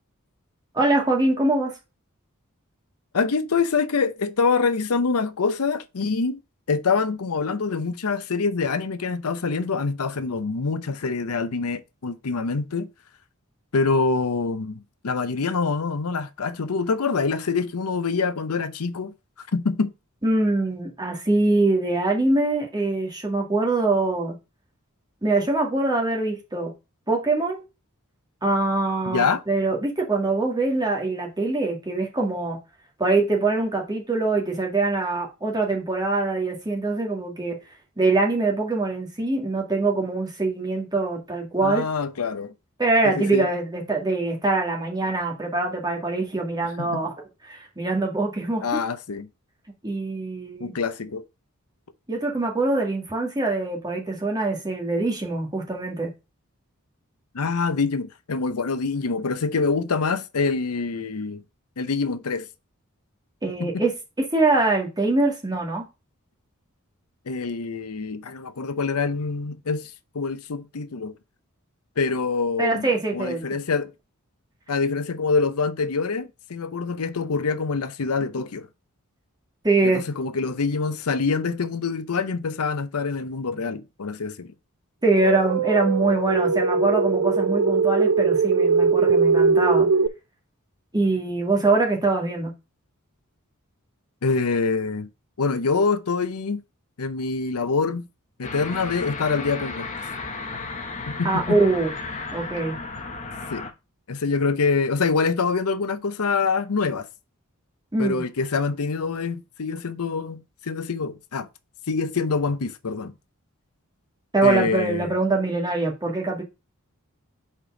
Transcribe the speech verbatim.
Hola Joaquín, ¿cómo vas? Aquí estoy, sabes que estaba revisando unas cosas y estaban como hablando de muchas series de anime que han estado saliendo. Han estado haciendo muchas series de anime últimamente, pero la mayoría no, no, no las cacho. ¿Tú te acuerdas de las series que uno veía cuando era chico? Mm, así de anime, eh, yo me acuerdo, mira, yo me acuerdo haber visto Pokémon, ah, ¿Ya? pero viste cuando vos ves la, en la tele, que ves como por ahí te ponen un capítulo y te saltean a otra temporada y así, entonces como que del anime de Pokémon en sí no tengo como un seguimiento tal cual, Ah, claro. pero era Sí, la sí, típica sí. de, de esta- de estar a la mañana preparándote para el colegio mirando, mirando Pokémon. Ah, sí. Un Y clásico. Y otro que me acuerdo de la infancia, de por ahí te suena, es el de Digimon, justamente. Ah, Digimon. Es muy bueno Digimon, pero sé que me gusta más el, el Digimon tres. Eh, es, ¿ese era el Tamers? No, ¿no? El... Ay, no me acuerdo cuál era el... Es como el subtítulo. Pero Pero sí, sí, como a que, diferencia, a diferencia como de los dos anteriores, sí me acuerdo que esto ocurría como en la ciudad de Tokio. sí, Entonces como que los Digimon salían de este mundo virtual y empezaban a estar en el mundo real, por así decirlo. sí, era, era muy bueno. O sea, me acuerdo como cosas muy puntuales, pero sí, me, me acuerdo que me encantaba. ¿Y vos ahora qué estabas viendo? Eh, bueno, yo estoy en mi labor eterna de estar al día con One Piece. Ah, uh, ok. Sí, ese yo creo que, o sea, igual he estado viendo algunas cosas nuevas, pero Mm, el que se ha mantenido es- sigue siendo, siendo, sigo- ah, sigue siendo One Piece, perdón. te hago la, pre- la Eh, pregunta milenaria, ¿por qué capi?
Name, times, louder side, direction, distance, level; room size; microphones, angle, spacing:
voice 1, 0.7-1.7 20.2-24.4 25.2-26.7 27.1-27.6 28.4-32.6 33.0-37.6 38.0-41.9 42.8-47.1 47.4-48.8 49.8-50.7 52.1-56.1 63.4-63.9 64.2-65.8 72.6-73.4 79.6-80.0 85.0-89.9 90.9-92.5 101.2-101.9 102.3-102.8 107.9-108.2 114.3-116.4, right 3 dB, 20° right, 1.9 m, -23 dB
voice 2, 3.1-6.4 6.7-12.9 13.7-19.1 19.5-19.9 29.1-29.4 41.6-42.5 43.0-43.5 46.8-47.0 48.6-49.3 50.6-51.2 57.3-61.4 61.8-62.5 63.6-63.8 67.3-71.1 72.0-73.9 74.7-78.7 79.8-84.5 94.2-95.1 95.4-96.6 97.0-98.1 98.4-99.9 101.1-101.6 103.5-103.7 104.1-107.1 108.0-111.5 111.9-113.1 114.4-115.1, left 4 dB, 90° left, 0.7 m, -25 dB
sound 1, 85.1-90.1, right 4 dB, 85° right, 0.5 m, -20 dB
sound 2, 98.4-103.7, left 3 dB, 35° left, 1.1 m, -34 dB
5.1 x 4.3 x 6.1 m
head